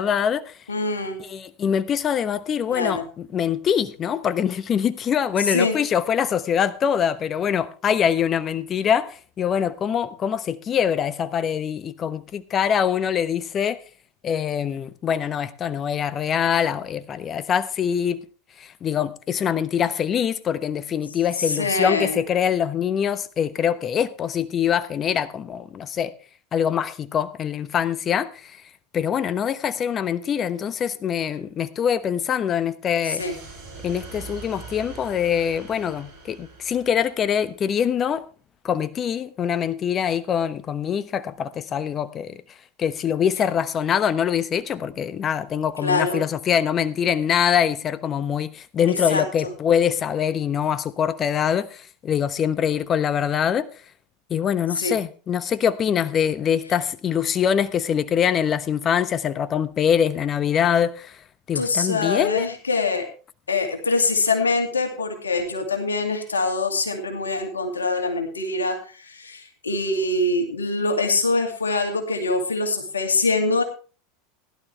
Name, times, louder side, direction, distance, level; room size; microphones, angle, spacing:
voice 1, 0.0-0.5 1.2-13.8 14.2-18.2 18.6-26.1 26.5-28.6 28.9-33.2 33.8-38.2 38.6-42.4 42.8-53.7 54.3-61.2 61.5-62.5, left 8 dB, 35° left, 1.0 m, -24 dB
voice 2, 0.7-1.2 2.7-3.1 5.4-5.8 21.4-22.2 33.0-33.4 45.8-46.2 48.9-49.5 54.8-55.0 61.5-63.1 63.5-73.6, left 3 dB, 85° left, 2.4 m, -24 dB
sound 1, 33.2-37.5, right 4 dB, 70° right, 6.9 m, -42 dB
16.5 x 11.5 x 3.4 m
figure-of-eight pair, 85°, 0 cm